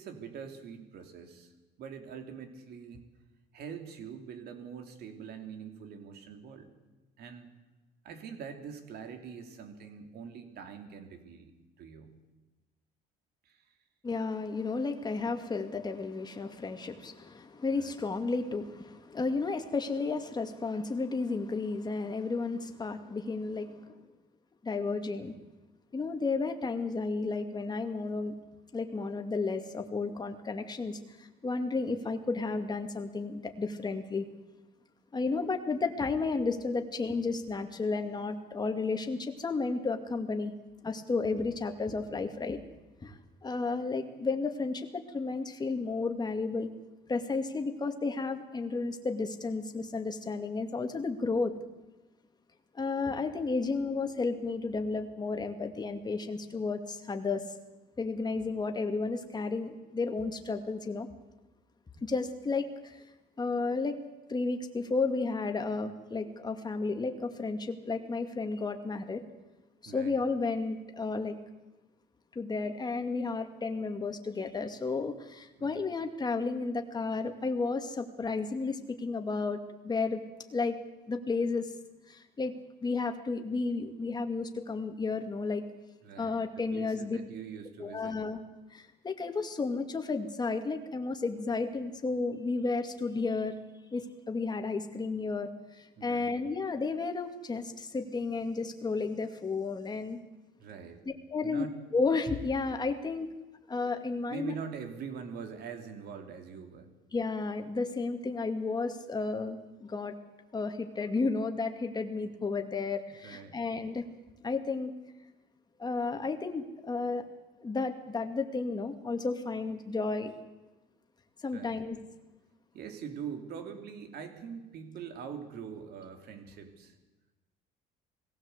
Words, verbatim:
It's a bittersweet process, but it ultimately helps you build a more stable and meaningful emotional world. And I feel that this clarity is something only time can reveal to you. Yeah, you know, like I have felt that evaluation of friendships very strongly too. Uh, you know, especially as responsibilities increase and everyone's path begin like diverging. You know, there were times I like when I mono like mourned the less of old con- connections, wondering if I could have done something that differently. Uh, you know, but with the time I understood that change is natural and not all relationships are meant to accompany us through every chapters of life, right? Uh, like when the friendship that remains feel more valuable precisely because they have endured the distance, misunderstanding, and also the growth. Uh, I think aging was helped me to develop more empathy and patience towards others, recognizing what everyone is carrying their own struggles. You know, just like uh, like three weeks before we had a like a family like a friendship. Like my friend got married, so we Right. all went uh, like to that and we are ten members together. So while we are traveling in the car, I was surprisingly speaking about where like the places like we have to we we have used to come here, no, like uh Right. The ten years places that you used to visit. before. Like I was so much of excite like I was exciting, so we were stood here, we, we had ice cream here, Right. and yeah, they were of just sitting and just scrolling their phone, and Right. they were in Not bold. Yeah, I think uh, in my maybe mind, not everyone was as involved as you were. yeah, the same thing. I was uh, got uh, hitted. You know that hitted me over there, Right. and I think uh, I think uh, that that the thing. No, also find joy Right. sometimes. Yes, you do. Probably, I think people outgrow uh, friendships.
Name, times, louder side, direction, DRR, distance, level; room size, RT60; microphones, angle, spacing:
voice 1, 0.0-1.5 1.8-3.0 3.5-6.7 7.2-7.5 8.0-11.5 11.8-12.1 13.4-13.7 17.7-17.9 69.8-70.2 75.6-75.8 86.0-88.2 96.0-96.4 100.6-101.0 101.4-101.8 104.3-106.9 113.2-113.6 121.5-121.8 122.7-127.0, right 7 dB, 70° right, 6 dB, 3.2 m, -43 dB
voice 2, 14.0-24.0 24.6-25.3 25.9-28.3 28.7-34.3 35.1-40.5 40.8-42.6 43.0-46.7 47.1-51.6 52.7-57.5 58.0-61.1 62.0-63.0 63.4-64.0 64.3-69.2 69.8-71.4 72.4-80.2 80.5-80.8 81.1-81.7 82.1-82.5 82.8-85.6 86.2-87.2 87.8-88.4 88.7-93.6 93.9-100.2 101.3-101.7 101.9-103.4 103.7-104.5 107.1-110.1 110.5-114.1 114.4-114.9 115.8-117.3 117.6-120.3 121.4-122.0, left 4 dB, 25° left, 6 dB, 2.3 m, -32 dB
21.5 x 16.5 x 8.2 m, 1.1 s
cardioid pair, 110°, 17 cm